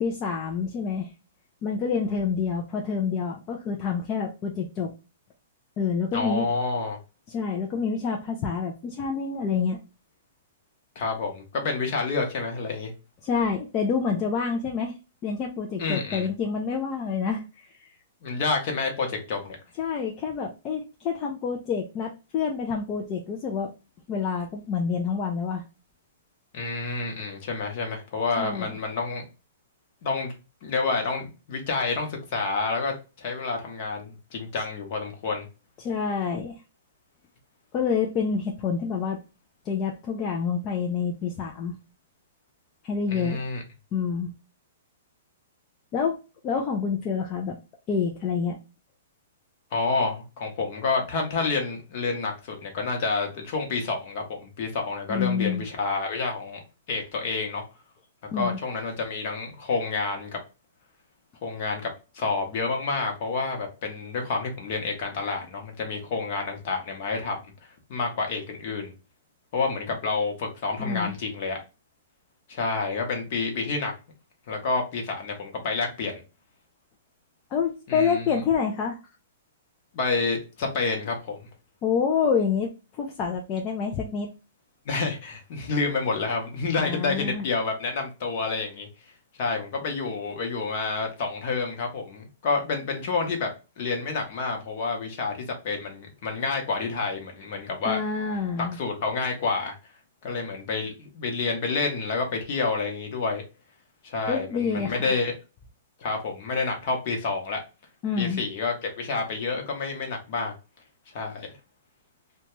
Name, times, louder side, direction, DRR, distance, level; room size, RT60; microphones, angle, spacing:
voice 1, 0.0-1.1 1.6-4.9 5.8-6.5 7.3-9.8 13.2-15.0 15.2-17.8 19.8-23.7 24.1-25.6 28.4-28.8 35.8-36.6 37.7-39.2 39.7-41.8 42.8-43.4 43.9-44.3 45.9-47.6 47.9-48.6 55.1-55.6 58.3-58.6 70.8-71.1 77.5-79.0 81.8-82.7 83.0-84.3 86.8-87.5 97.8-98.8 104.3-105.1 108.0-108.4, left 6 dB, 20° left, 1 dB, 0.3 m, -27 dB
voice 2, 6.1-7.0 11.0-12.9 15.8-16.3 18.2-19.6 26.5-29.3 30.0-30.3 30.6-35.4 43.1-43.6 49.7-56.6 56.9-57.6 58.3-60.4 61.4-67.4 67.9-68.9 69.5-71.6 72.5-73.9 74.5-76.2 77.9-78.2 79.9-81.4 84.9-88.9 89.4-95.3 95.6-98.0 98.6-99.7 100.2-103.4 104.0-105.3 106.0-107.6 108.2-110.5 111.1-111.5, left 4 dB, 40° left, 3 dB, 0.8 m, -29 dB
2.8 x 2.2 x 3.0 m, 0.30 s
hypercardioid pair, 170°, 0 cm